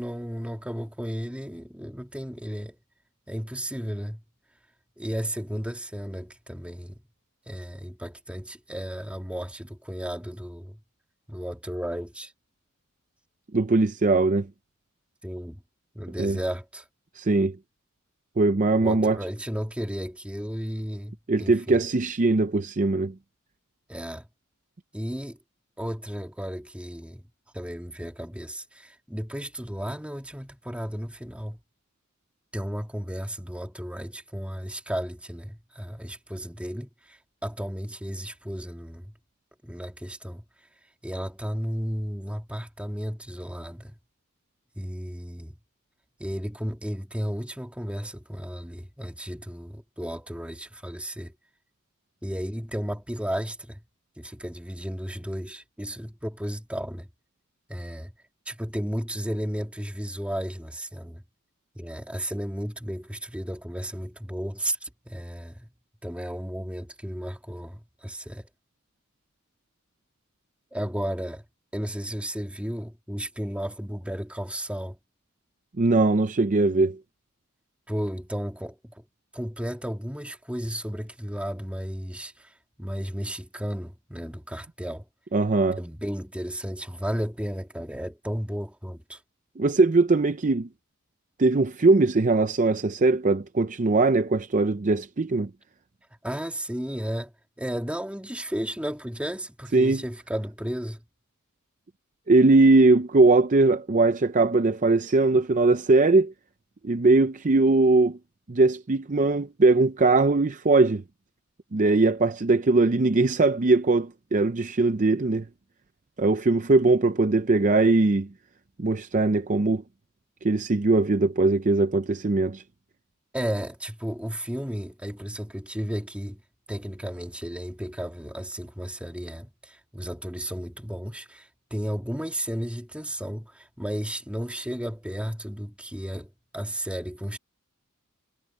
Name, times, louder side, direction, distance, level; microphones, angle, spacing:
voice 1, 0.0-2.8 3.3-4.2 5.0-7.0 7.5-10.8 11.3-12.3 15.2-15.6 15.9-16.8 18.8-21.8 23.9-24.3 24.9-25.4 25.8-27.3 27.5-31.6 32.5-39.1 39.6-40.4 41.0-43.9 44.8-45.6 46.2-51.3 52.2-53.8 54.2-57.1 57.7-58.1 58.5-61.2 61.8-65.7 66.0-68.5 70.7-71.4 71.7-75.0 77.9-79.0 79.3-85.1 85.7-89.2 96.2-97.3 97.6-101.0 123.3-126.4 126.7-137.4, equal, 5° right, 2.4 m, -34 dB
voice 2, 13.5-14.5 16.2-16.4 17.2-17.6 18.4-19.2 21.3-23.1 75.8-77.0 85.3-85.8 89.6-90.7 91.4-95.5 99.7-100.0 102.3-106.3 106.8-108.2 108.5-111.0 111.7-115.4 116.2-118.3 118.8-119.8 120.4-122.6, right 3 dB, 35° right, 0.6 m, -21 dB
head